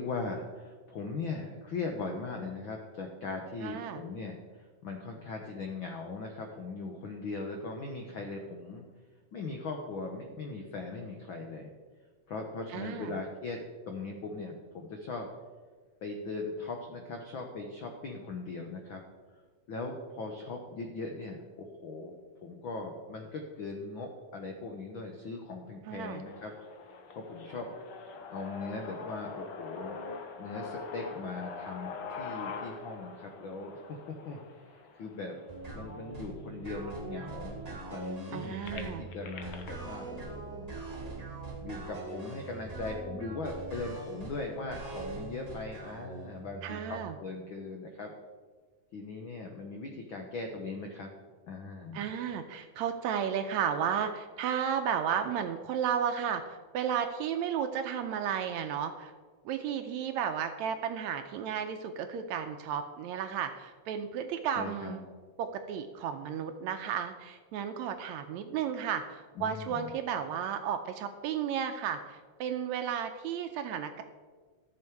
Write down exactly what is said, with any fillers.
ว่าผมเนี่ยเครียดบ่อยมากเลยนะครับจากการที่ค่ผมะเนี่ยมันค่อนข้างที่จะเหงานะครับผมอยู่คนเดียวแล้วก็ไม่มีใครเลยผมไม่มีครอบครัวไม่ไม่มีแฟนไม่มีใครเลยเพราะเพราะฉะนั้นเวลาอาเครียดตรงนี้ปุ๊บเนี่ยผมจะชอบไปเดินท็อปส์นะครับชอบไปชอปปิงคนเดียวนะครับแล้วพอช็อปเยอะๆเนี่ยโอ้โฮผมก็มันก็เกินงบอะไรพวกนี้ด้วยซื้อของแพงๆค่ะนะครับเพราะผมชอบ เอาเนื้อแบบว่าโอ้โฮเนื้อสเต็กมาทำที่ที่ห้องนะครับแล้วคือแบบมันมันอยู่คนเดียวมันเหงามันไม่มีใครอาที่จะมาแบบว่าโอ้โฮอยู่กับผมให้กำลังใจผมหรือว่าเตือนผมด้วยว่าของมันเยอะไปอาบางทีค่ะ ช็อปเพลินเกินนะครับทีนี้เนี่ยมันมีวิธีการแก้ตรงนี้ไหมครับอาอาเข้าใจเลยค่ะว่าถ้าแบบว่าเหมือนคนเราอะค่ะเวลาที่ไม่รู้จะทำอะไรอะเนาะวิธีที่แบบว่าแก้ปัญหาที่ง่ายที่สุดก็คือการช็อปเนี่ยแหละค่ะเป็นพฤติกรรมใช่ครับปกติของมนุษย์นะคะงั้นขอถามนิดหนึ่งค่ะอืว่าช่วงที่ม แบบว่าออกไปช็อปปิงเนี่ยค่ะเป็นเวลาที่สถาน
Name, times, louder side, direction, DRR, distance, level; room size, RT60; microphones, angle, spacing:
voice 1, 0.0-8.8 9.3-11.7 12.3-13.6 13.9-15.3 16.0-19.0 19.7-22.1 22.4-26.5 27.1-27.7 28.3-30.0 30.4-35.4 35.7-40.7 41.6-48.1 48.9-51.1 51.5-52.1 64.5-65.0 69.4-69.9, left 3 dB, 85° left, 3 dB, 1.0 m, -39 dB
voice 2, 3.6-4.0 12.7-13.2 25.9-26.2 38.3-39.0 46.6-47.2 51.9-59.1 59.4-65.1 65.4-74.0, right 8 dB, 80° right, 7 dB, 1.7 m, -33 dB
sound 1, 26.3-36.2 36.9-37.0 37.2-39.7, left 5 dB, 60° left, 1.4 m, -44 dB
sound 2, 35.5-46.9, right 3 dB, 15° right, 1.4 m, -42 dB
13.5 x 7.1 x 4.6 m, 1.5 s
omnidirectional pair, 3.6 m